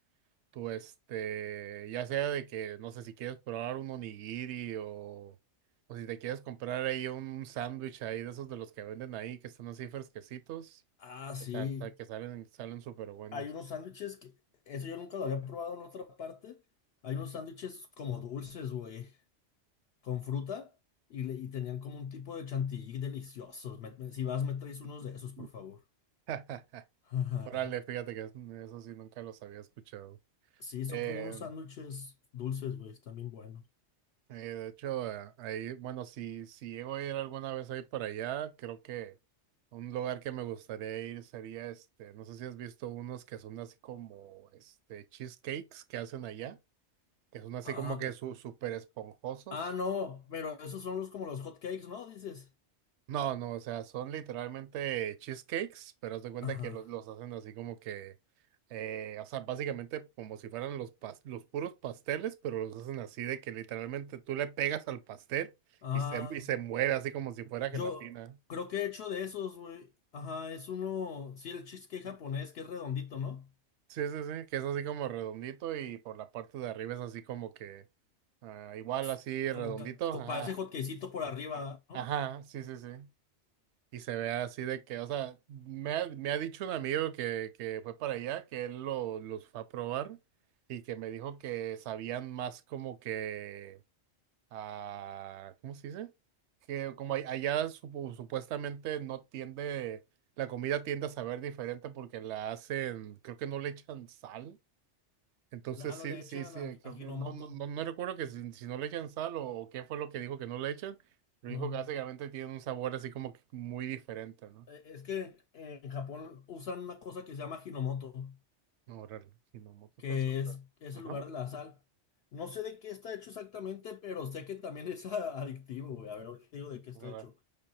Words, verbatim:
Tú, este, ya sea de que, no sé si quieres probar un onigiri o, o si te quieres comprar ahí un sándwich ahí de esos de los que venden ahí, que están así fresquecitos, Ah, que, sa- sa- sí. que salen, salen súper Hay buenos. unos sándwiches que, eso yo nunca lo había probado en otra parte. Hay unos sándwiches como dulces, güey, con fruta y, le- y tenían como un tipo de chantilly deliciosos. Me- me- si vas, me traes unos de esos, por favor. Órale, fíjate que eso sí nunca los había escuchado. Sí, son como unos Eh, sándwiches dulces, güey, están bien buenos. eh, de hecho, eh, ahí, bueno, si, si llego a ir alguna vez ahí para allá, creo que un lugar que me gustaría ir sería este, no sé si has visto unos que son así como este cheesecakes que hacen allá, que son así como Ah, que su, súper ah, esponjosos. no, pero esos son los como los hot cakes, ¿no? Dices. No, no, o sea, son literalmente cheesecakes, pero haz de cuenta que los, Ajá. los hacen así como que, eh, o sea, básicamente como si fueran los, pas- los puros pasteles, pero los hacen así de que literalmente tú le pegas al pastel y se, y Ah, se mueve así como si fuera yo gelatina. creo que he hecho de esos, güey. Ajá, es uno, sí, el cheesecake japonés que es redondito, ¿no? Sí, sí, sí, que es así como redondito y por la parte de arriba es así como que, ah, igual así Como ca- redondito, co- parece ajá, hot cakecito por arriba, ¿no? ajá, sí, sí, sí. Y se ve así de que, o sea, me ha, me ha dicho un amigo que, que fue para allá, que él lo, los fue a probar y que me dijo que sabían más como que, ah, ¿cómo se dice? Que como a- allá supu- supuestamente no tiende, la comida tiende a saber diferente porque la hacen, creo que no le echan sal. Entonces Ah, no le sí, sí, echan sí, a- no, no, ajinomoto. no, no recuerdo que si, si no le echan sal o, o qué fue lo que dijo que no le echan, pero dijo que Ujú. básicamente tiene un sabor así como que muy diferente, ¿no? Eh, Es que en Japón usan una cosa que se llama Hinomoto, No, órale, Hinomoto, ¿qué es que otra? es, es el Ajá. lugar de la sal. No sé de qué está hecho exactamente, pero sé que también es adictivo, güey. A ver, ahorita te digo de qué está Órale. hecho.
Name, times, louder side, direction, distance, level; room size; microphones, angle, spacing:
voice 1, 0.5-5.3 5.9-10.8 11.5-13.4 25.4-25.5 26.3-26.8 27.5-29.7 29.9-30.2 30.9-31.5 34.3-39.1 39.7-46.6 47.3-49.6 53.1-58.1 58.7-65.5 66.1-68.3 73.9-77.8 78.4-80.5 81.9-83.1 83.9-90.2 90.7-93.8 94.5-96.1 96.7-100.0 100.4-104.6 105.5-111.0 111.4-114.6 118.9-119.2 119.5-120.2 121.1-121.2 127.0-127.3, right 11 dB, 75° right, 0.9 m, -38 dB
voice 2, 11.0-11.9 13.3-14.3 14.7-16.6 17.0-19.2 20.0-20.7 21.1-25.8 27.1-27.6 30.6-33.6 47.6-48.1 49.5-52.5 56.4-56.8 65.8-66.5 67.7-68.1 68.5-73.5 79.5-82.0 105.8-107.6 111.5-111.9 114.7-118.3 120.0-121.8 122.3-127.3, left 7 dB, 65° left, 0.8 m, -38 dB
5.4 x 3.4 x 2.8 m
omnidirectional pair, 1.2 m